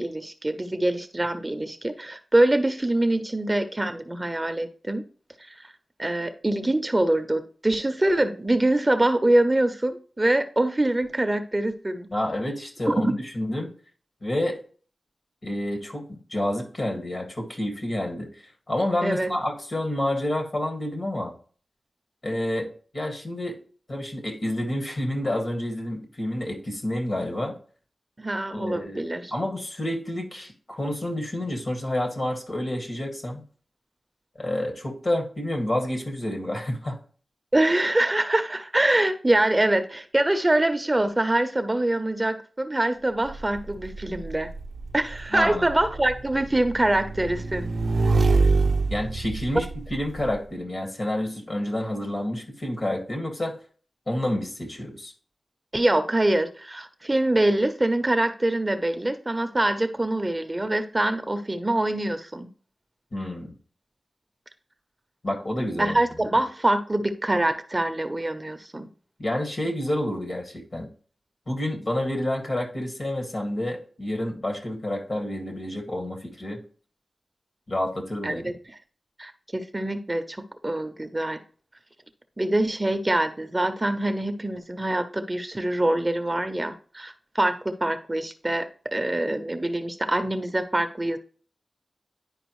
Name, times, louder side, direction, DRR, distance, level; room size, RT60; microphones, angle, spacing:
voice 1, 0.0-5.0 5.4-5.7 6.0-12.1 12.9-13.1 19.0-19.3 28.2-29.3 37.5-44.5 44.9-47.7 55.7-62.5 65.8-68.9 78.2-78.5 79.2-80.4 80.6-81.4 82.4-91.2, right 1 dB, 25° right, 9 dB, 0.6 m, -24 dB
voice 2, 12.1-13.0 13.3-13.7 14.2-14.6 15.4-21.3 22.2-22.7 22.9-23.6 23.9-27.5 28.5-33.4 34.3-37.0 45.3-45.7 48.9-49.6 49.9-53.5 54.1-55.1 63.1-63.5 65.2-66.0 69.2-70.9 71.5-76.6 77.7-78.5, left 1 dB, 50° left, 3 dB, 1.9 m, -29 dB
Motorcycle / Engine, 43.3-50.4, right 3 dB, 70° right, 0.5 m, -26 dB
10.0 x 4.8 x 3.1 m, 0.43 s
wide cardioid pair, 65°, 0 cm